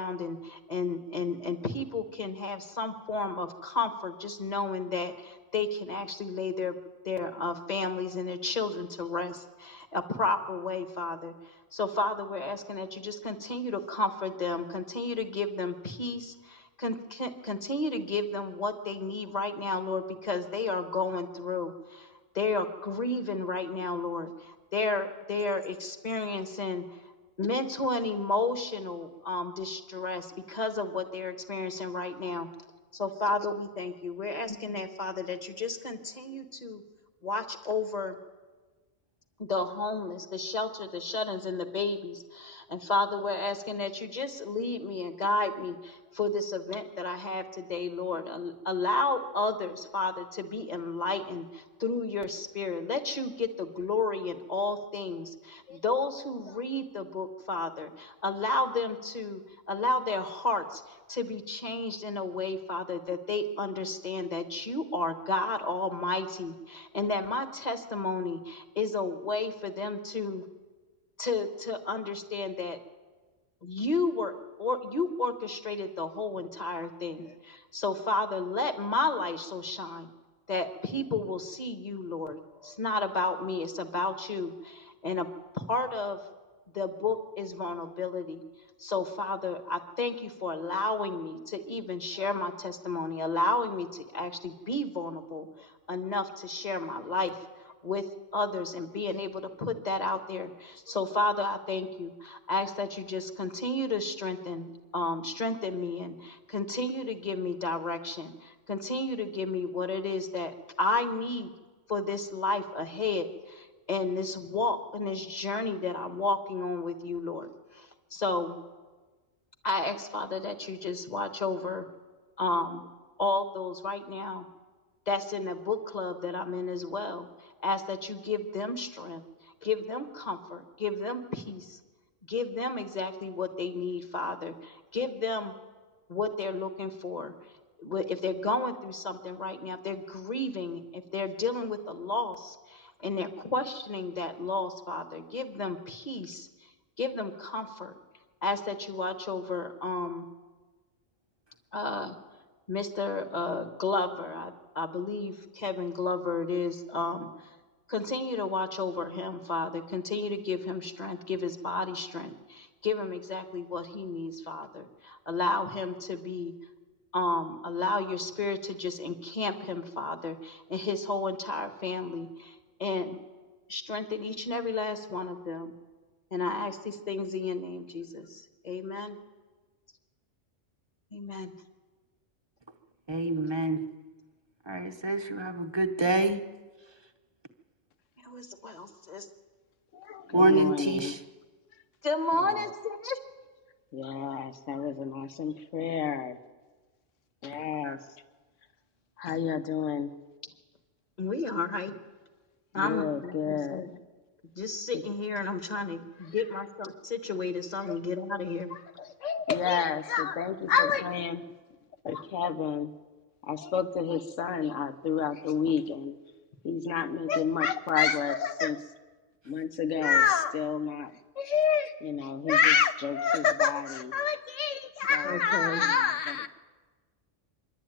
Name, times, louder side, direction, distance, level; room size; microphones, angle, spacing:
voice 1, 0.0-6.8 7.0-27.1 27.4-32.5 32.9-36.8 37.2-38.2 39.4-59.4 59.7-70.4 71.2-72.8 73.6-74.3 74.6-80.1 80.5-85.3 85.5-86.2 86.7-88.4 88.8-97.4 97.6-98.0 98.3-111.5 111.9-118.6 119.6-121.9 122.4-122.9 123.2-124.4 125.1-129.2 129.6-131.8 132.3-135.5 136.1-137.3 137.8-146.5 147.0-147.9 148.4-150.3 151.7-152.2 152.7-157.5 157.9-166.5 167.1-173.2 173.7-175.7 176.3-179.2 181.1-181.5 188.2-189.3 192.0-193.2 199.3-199.4 201.2-201.9 202.7-204.0 204.5-208.7 225.2-225.8, left 3 dB, 35° left, 1.4 m, -32 dB
voice 2, 183.1-183.8 184.7-186.4 190.3-191.2 197.8-198.0, right 2 dB, 25° right, 0.8 m, -26 dB
voice 3, 189.9-191.2 192.4-192.7 193.9-196.4 197.4-198.1 199.2-200.1 202.7-203.9 207.9-208.0 208.7-211.4 212.0-212.9 213.5-216.2 216.6-218.8 219.4-226.5, left 8 dB, 80° left, 1.2 m, -28 dB
25.0 x 11.5 x 9.1 m
omnidirectional pair, 1.3 m